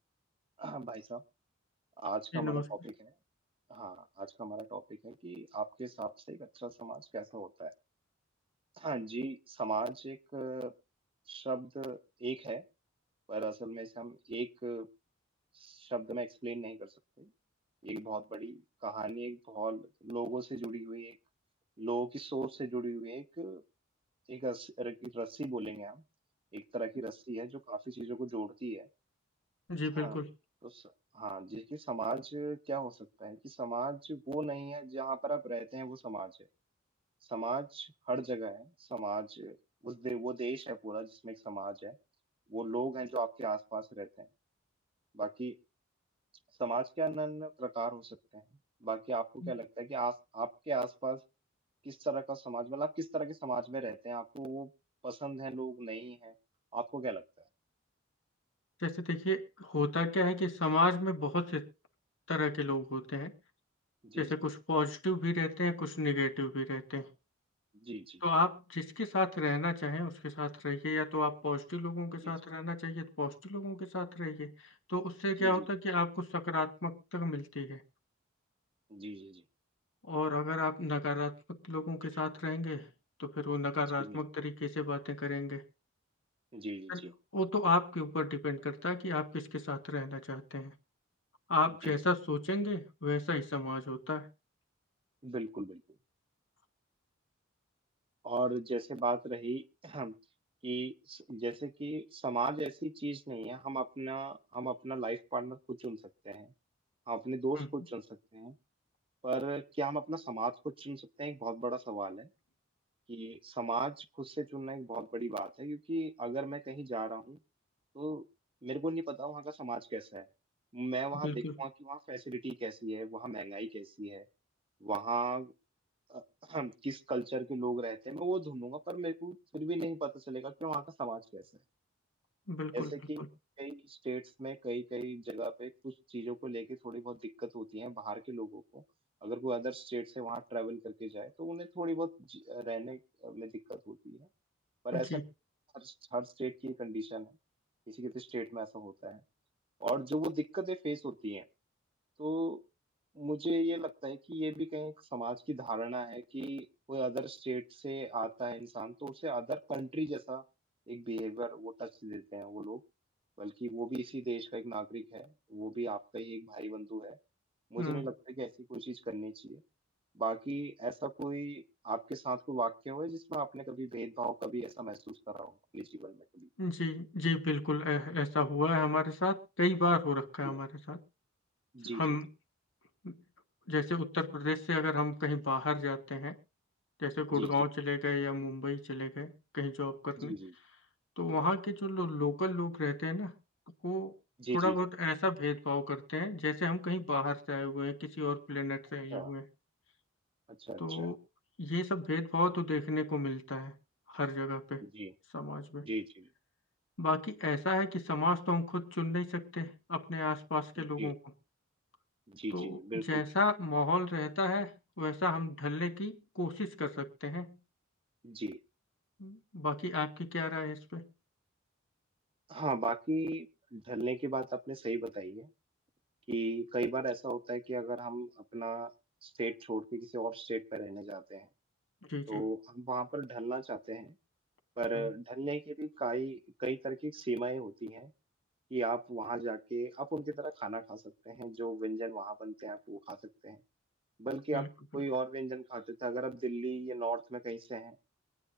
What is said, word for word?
हाँ, भाई साहब, आज का जी, हमारा नमस्कार। टॉपिक है हाँ, आज का हमारा टॉपिक है कि आपके हिसाब से एक अच्छा समाज कैसा होता है? हाँ जी, समाज एक शब्द एक है, पर असल में इसे हम एक शब्द में एक्सप्लेन नहीं कर सकते। एक बहुत बड़ी कहानी, एक बहुत लोगों से जुड़ी हुई एक लोगों की सोच से जुड़ी हुई एक एक रस र रस्सी बोलेंगे हम। एक तरह की रस्सी है जो काफ़ी चीज़ों को जोड़ती है। जी, हाँ, बिल्कुल। तो स हाँ, देखिए समाज क्या हो सकता है कि समाज वो नहीं है जहाँ पर आप रहते हैं वो समाज है। समाज हर जगह है, समाज उस दे वो देश है पूरा जिसमें एक समाज है। वो लोग हैं जो आपके आस-पास रहते हैं। बाकी समाज के अन्य-अन्य प्रकार हो सकते हैं। बाकी आपको क्या लगता है कि आस आपके आस-पास किस तरह का समाज मतलब आप किस तरह के समाज में रहते हैं? आपको वो पसंद है, लोग नहीं हैं? आपको क्या लगता है? जैसे देखिए, होता क्या है कि समाज में बहुत से तरह के लोग होते हैं। जी, जैसे जी। कुछ पॉज़िटिव भी रहते हैं, कुछ नेगेटिव भी रहते हैं। जी, जी। तो आप जिसके साथ रहना चाहें, उसके साथ रहिए या तो आप पॉज़िटिव लोगों के जी, साथ जी। रहना चाहिए, तो पॉज़िटिव लोगों के साथ रहिए। तो उससे जी, क्या जी। होता है कि आपको सकारात्मकता मिलती है जी, जी, जी। और अगर आप नकारात्मक लोगों के साथ रहेंगे, तो फिर वो जी, जी, नकारात्मक जी। तरीके से बातें करेंगे। जी, जी, फिर जी। वो तो आपके ऊपर डिपेंड करता है कि आप किसके साथ रहना चाहते हैं। आप जी, जैसा सोचेंगे, वैसा ही समाज होता है। बिल्कुल, बिल्कुल। और जैसे बात रही कि स जैसे कि समाज ऐसी चीज़ नहीं है, हम अपना हम अपना लाइफ़ पार्टनर खुद चुन सकते हैं, हम अपने दोस्त खुद हुँ। चुन सकते हैं, पर क्या हम अपना समाज खुद चुन सकते हैं? एक बहुत बड़ा सवाल है कि समाज खुद से चुनना एक बहुत बड़ी बात है क्योंकि अगर मैं कहीं जा रहा हूँ, तो मेरे को नहीं पता वहाँ का समाज कैसा है। मैं वहाँ बिल्कुल। देखूँगा कि वहाँ फैसिलिटी कैसी है, वहाँ महँगाई कैसी है, वहाँ अ, किस कल्चर के लोग रहते हैं, मैं वो ढूँढूँगा पर मेरे को फिर भी नहीं पता चलेगा कि वहाँ का समाज कैसा है। बिल्कुल, जैसे कि बिल्कुल। कई स्टेट्स में कई-कई जगह पे कुछ चीज़ों को लेके थोड़ी बहुत दिक्कत होती है बाहर के लोगों को। अगर कोई अदर स्टेट से वहाँ ट्रैवल करके जाए, तो उन्हें थोड़ी बहुत जी रहने अ, में दिक्कत होती है। पर ऐसा जी, हर हर स्टेट की कंडीशन है, किसी-किसी स्टेट में ऐसा होता है। और जो वो दिक्कतें फेस होती हैं, तो मुझे ये लगता है कि ये भी कहीं एक समाज की धारणा है कि कोई अदर स्टेट से आता है इंसान तो उसे अदर कंट्री जैसा एक बिहेवियर वो टच देते हैं वो लोग, बल्कि वो भी इसी देश का एक नागरिक है, वो भी आपका ही एक भाई-बंधु है। मुझे नहीं हुँ। लगता कि ऐसी कोई चीज़ करनी चाहिए। बाकी ऐसा कोई आपके साथ कोई वाक़या हुआ है जिसमें आपने कभी भेदभाव कभी ऐसा महसूस करा हो अपने जीवन में कभी? जी, जी, बिल्कुल ऐ ऐसा हुआ है हमारे साथ, कई बार हो रखा है जी। हमारे साथ। जी, हम जी, जी। जैसे उत्तर प्रदेश से अगर हम कहीं बाहर जाते हैं, जैसे जी, गुड़गाँव जी। चले गए या मुंबई चले गए, कहीं जॉब करने, जी, जी। तो वहाँ के जो लो लोकल लोग रहते हैं ना, वो जी, थोड़ा जी, जी। बहुत ऐसा भेदभाव करते हैं, जैसे हम कहीं बाहर से आए हुए हैं, किसी और प्लेनेट से आए अच्छा। हुए हैं। अच्छा, तो अच्छा। ये सब भेदभाव तो देखने को मिलता है, हर जगह पे, जी। समाज में। जी, जी। बाकी ऐसा है कि समाज तो हम खुद चुन नहीं सकते, अपने आस-पास के जी। लोगों को। जी, तो जी, बिल्कुल। जैसा माहौल रहता है, वैसा हम ढलने की कोशिश कर सकते हैं। जी। बाकी आपकी क्या राय है इस पे? हाँ, बाकी ढलने की बात आपने सही बताई है कि कई बार ऐसा होता है कि अगर हम अपना स्टेट छोड़ के किसी और स्टेट में रहने जाते हैं, जी, जी। तो हम वहाँ पर ढलना चाहते हैं, पर हुँ, ढलने की भी कई कई तरह की सीमाएँ होती हैं कि आप वहाँ जाके आप उनकी तरह खाना खा सकते हैं, जो व्यंजन वहाँ बनते हैं, आप वो खा सकते हैं। बल्कि आप बिल्कुल, कोई बिल्कुल। और व्यंजन खाते थे, अगर आप दिल्ली या नॉर्थ में कहीं से हैं,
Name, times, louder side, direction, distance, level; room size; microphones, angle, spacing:
voice 1, 0.6-1.2 2.0-3.1 3.7-7.7 8.8-10.7 11.3-12.6 13.3-14.9 15.5-16.9 17.2-17.3 17.8-21.2 21.8-23.6 24.3-26.0 26.5-28.9 30.0-30.2 30.6-30.8 31.1-36.3 37.3-39.6 39.8-42.0 42.5-44.3 45.1-45.5 46.6-48.4 48.8-51.2 51.8-54.7 55.0-56.3 56.7-57.2 64.0-64.3 67.8-68.2 72.2-72.3 75.4-75.7 78.9-79.4 84.0-84.2 86.5-87.1 91.8-92.0 95.2-95.8 98.2-100.1 100.6-106.0 106.2-106.5 107.1-108.1 108.3-108.5 109.2-112.3 113.1-117.4 117.9-118.2 118.6-120.3 120.7-124.2 124.8-125.5 126.1-126.2 126.5-131.4 132.7-133.2 133.6-138.8 139.2-144.3 144.8-145.2 145.7-147.3 147.9-149.2 149.8-151.4 152.2-152.6 153.1-160.4 160.9-162.8 163.4-167.2 167.7-169.6 170.1-176.5 180.4-180.6 181.7-182.2 187.3-187.7 190.2-190.5 191.3-191.4 194.4-194.8 199.1-199.3 200.5-201.1 204.8-205.1 205.8-206.3 210.8-211.1 212.3-213.2 218.2-218.6 222.5-223.5 223.7-225.5 226.3-228.9 229.2-231.5 232.3-234.1 234.8-238.1 238.7-243.2 243.4-243.6 244.2-244.7 244.9-248.0, right 2 dB, 30° right, 0.8 m, -37 dB
voice 2, 29.7-30.3 49.4-49.5 58.8-61.7 62.3-63.3 64.2-67.1 68.2-74.5 74.9-77.8 80.1-82.9 83.2-85.6 86.9-90.7 91.5-94.3 107.6-107.7 121.1-121.5 132.5-132.9 144.9-145.2 167.8-168.0 176.6-181.0 181.9-182.3 183.0-183.1 183.7-186.4 187.0-190.4 191.2-193.3 193.8-194.1 194.5-199.4 200.8-201.1 201.6-203.7 204.1-204.8 205.3-205.9 207.0-211.1 212.5-217.6 219.2-221.1 232.1-232.4 234.9-235.1 244.5-244.7, left 2 dB, 75° left, 1.6 m, -33 dB
24.5 x 9.3 x 2.6 m
head